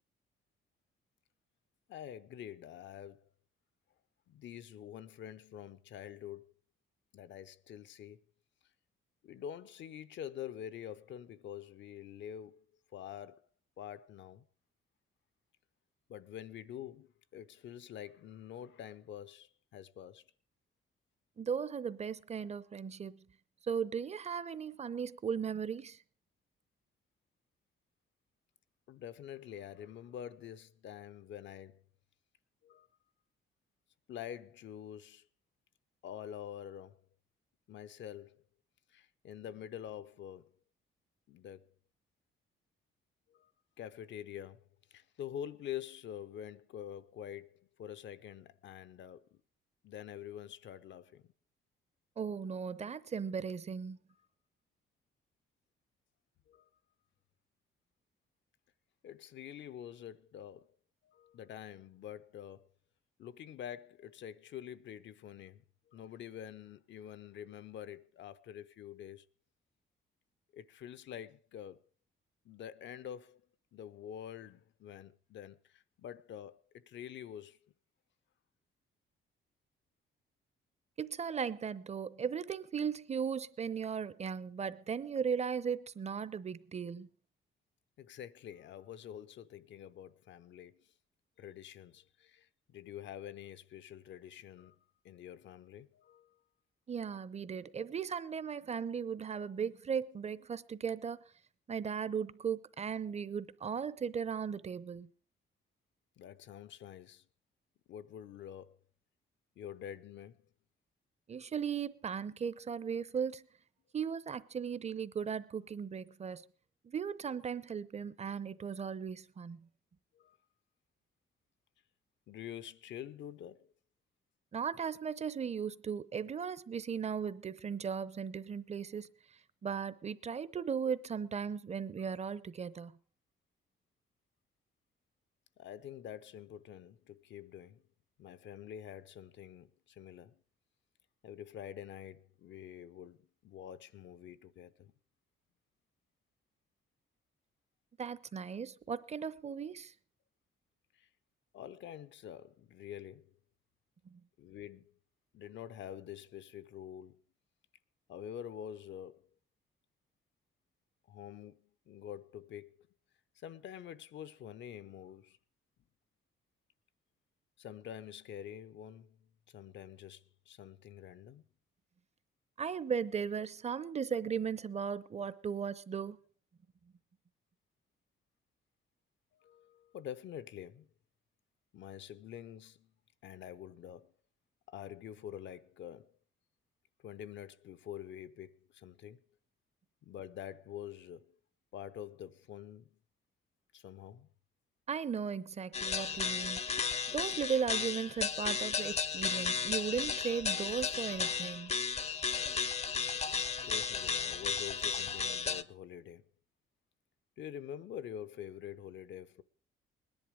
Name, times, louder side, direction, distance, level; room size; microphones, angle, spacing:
voice 1, 1.9-3.3 4.3-6.5 7.1-8.2 9.2-12.6 12.9-13.4 13.8-14.4 16.1-20.2 28.9-31.8 32.6-32.9 34.1-35.3 36.0-37.0 37.7-38.4 38.9-40.6 41.3-41.7 43.3-43.5 43.8-44.6 44.9-49.4 49.8-51.3 56.5-56.7 59.0-60.7 61.0-62.7 63.2-69.2 70.5-71.8 72.4-73.4 73.7-77.6 88.0-90.9 91.4-96.4 106.2-107.2 107.9-108.8 109.6-110.5 120.1-120.4 122.3-123.7 132.0-132.1 135.6-137.8 138.2-140.4 141.2-144.9 150.9-151.1 151.5-153.4 154.4-155.0 155.3-157.2 158.1-159.3 161.1-162.9 163.4-165.4 167.6-171.4 179.3-180.9 181.7-182.9 183.2-184.1 184.7-186.1 187.0-189.2 190.0-191.4 191.7-193.0 193.7-194.3 203.2-203.3 203.6-206.3 207.4-209.4, left 10 dB, 65° left, 0.8 m, -47 dB
voice 2, 21.4-23.3 23.6-26.0 52.2-54.0 81.0-87.1 96.9-101.2 101.7-105.1 111.3-113.5 113.9-116.4 116.8-119.7 124.5-129.1 129.6-132.9 148.0-149.9 154.0-154.2 172.6-176.2 194.9-196.7 197.1-201.8, right 7 dB, 35° right, 0.7 m, -37 dB
sound 1, 195.7-205.6, left 5 dB, 35° left, 0.7 m, -34 dB
20.0 x 10.5 x 5.1 m
cardioid pair, 90°, 20 cm